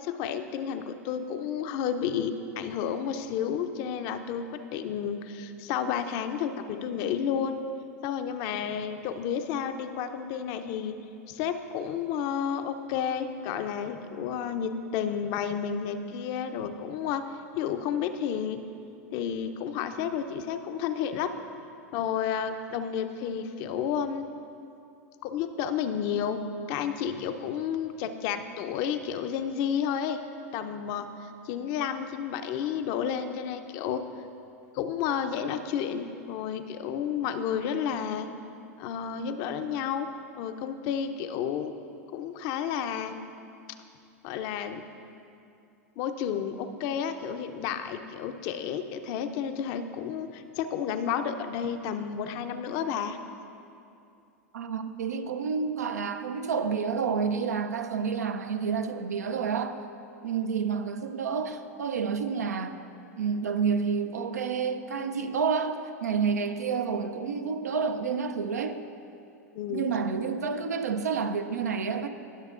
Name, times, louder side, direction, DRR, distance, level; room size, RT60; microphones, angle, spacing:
voice 1, 0.0-7.6 8.0-11.0 11.3-17.2 17.5-18.6 19.1-21.3 21.9-24.2 25.2-26.4 26.7-30.2 30.5-34.0 34.7-38.3 38.8-40.1 40.4-41.7 42.1-43.2 44.2-44.8 46.0-53.2 69.5-69.9, left 8 dB, 50° left, 8 dB, 0.6 m, -31 dB
voice 2, 54.5-59.8 60.2-62.8 63.2-68.8 69.7-72.1, right 5 dB, 80° right, 8 dB, 0.5 m, -29 dB
18.5 x 6.5 x 2.5 m, 2.6 s
hypercardioid pair, 95°, 9 cm